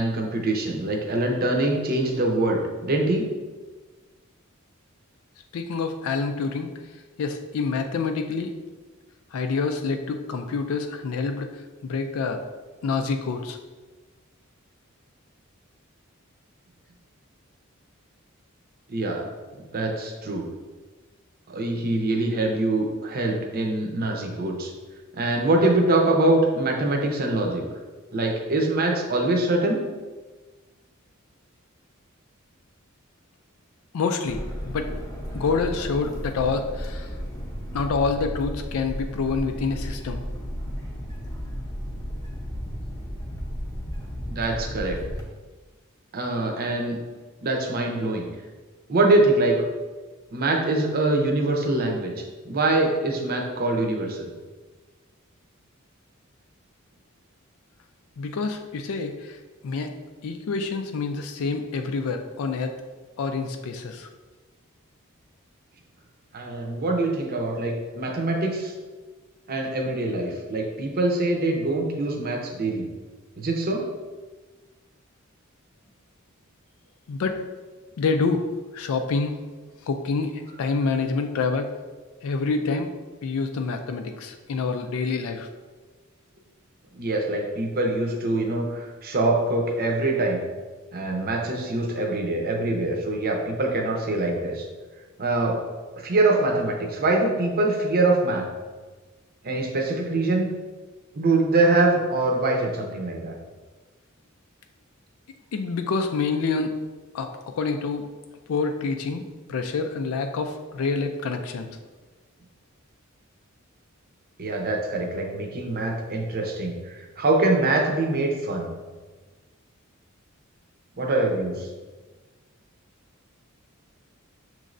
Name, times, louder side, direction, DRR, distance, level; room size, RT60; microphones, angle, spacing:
voice 1, 0.0-3.2 18.9-19.3 19.6-20.4 21.5-24.7 25.1-27.6 28.1-29.8 44.3-45.0 46.1-47.0 47.4-48.3 48.9-49.7 50.3-54.3 66.3-68.7 69.5-72.9 73.4-73.8 86.9-90.4 90.9-94.7 95.2-95.6 96.0-98.5 99.4-100.5 101.1-103.3 114.4-118.7 121.0-121.7, right 2 dB, 45° right, 1 dB, 0.7 m, -24 dB
voice 2, 5.5-6.7 7.2-8.5 9.3-11.6 11.8-12.4 12.8-13.6 33.9-34.9 35.3-37.1 37.7-40.2 58.2-59.4 59.6-59.9 60.2-62.7 63.2-64.1 77.1-77.4 78.0-78.4 78.7-79.3 79.8-81.7 82.2-82.9 83.2-85.5 105.5-106.8 107.1-108.0 108.5-109.2 109.5-111.7, left 4 dB, 80° left, 5 dB, 0.4 m, -27 dB
sound 1, 34.3-45.2, equal, 20° left, 0.7 m, -34 dB
6.4 x 3.1 x 2.5 m, 1.3 s
head